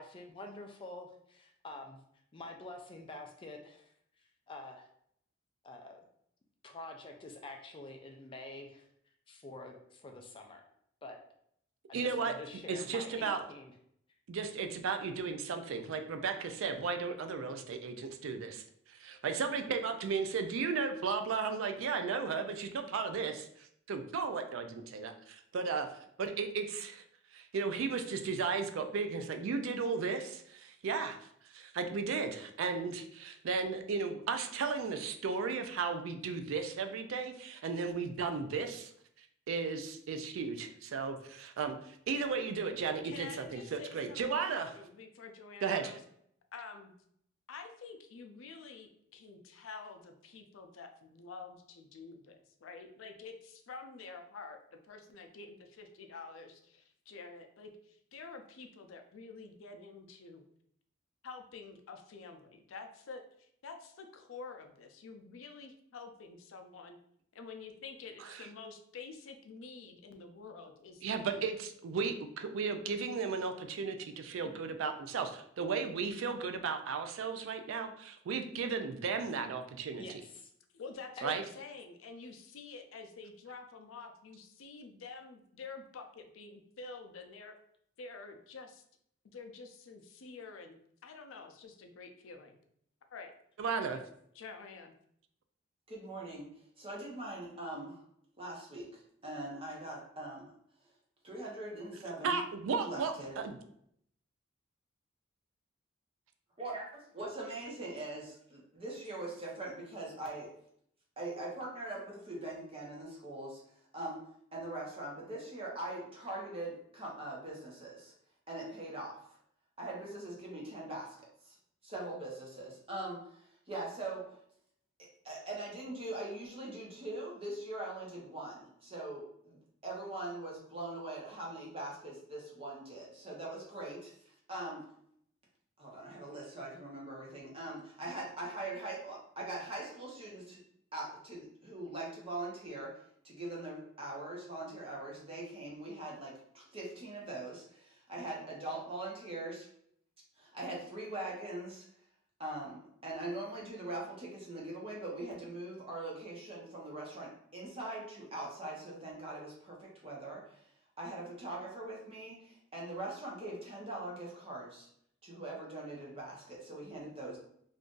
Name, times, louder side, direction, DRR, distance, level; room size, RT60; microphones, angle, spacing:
voice 1, 0.0-2.0 2.3-3.9 4.5-4.9 5.6-6.1 6.6-8.9 9.3-10.7 11.0-11.2 11.9-13.7 74.4-74.6 80.0-80.5 81.2-81.3, left 2 dB, 25° left, 3 dB, 0.4 m, -47 dB
voice 2, 11.9-12.3 12.7-13.4 14.3-18.6 18.9-23.5 23.9-25.9 26.2-27.0 27.3-31.2 31.5-38.9 39.5-44.7 45.6-45.9 68.2-68.4 71.0-80.0 81.2-81.4 93.6-94.0 102.2-103.1 103.4-103.5, right 5 dB, 85° right, 7 dB, 0.4 m, -35 dB
voice 3, 43.0-46.0 46.5-46.9 47.5-52.4 52.6-60.4 61.2-67.0 67.3-71.5 80.7-87.5 88.0-88.8 89.3-92.6 93.1-93.3 94.4-94.9, left 4 dB, 85° left, 6 dB, 0.4 m, -49 dB
voice 4, 95.9-96.5 96.8-98.0 98.4-100.5 101.2-102.4 102.8-103.4 106.6-106.8 107.1-110.5 111.2-113.6 113.9-114.2 114.5-118.1 118.5-119.4 119.8-121.2 121.4-121.5 121.8-124.3 125.2-134.8 135.8-140.6 140.9-142.9 143.2-149.7 150.4-151.8 152.4-160.7 161.0-164.9 165.2-167.4, right 2 dB, 30° right, -3 dB, 0.9 m, -42 dB
2.6 x 2.4 x 3.6 m, 0.68 s
head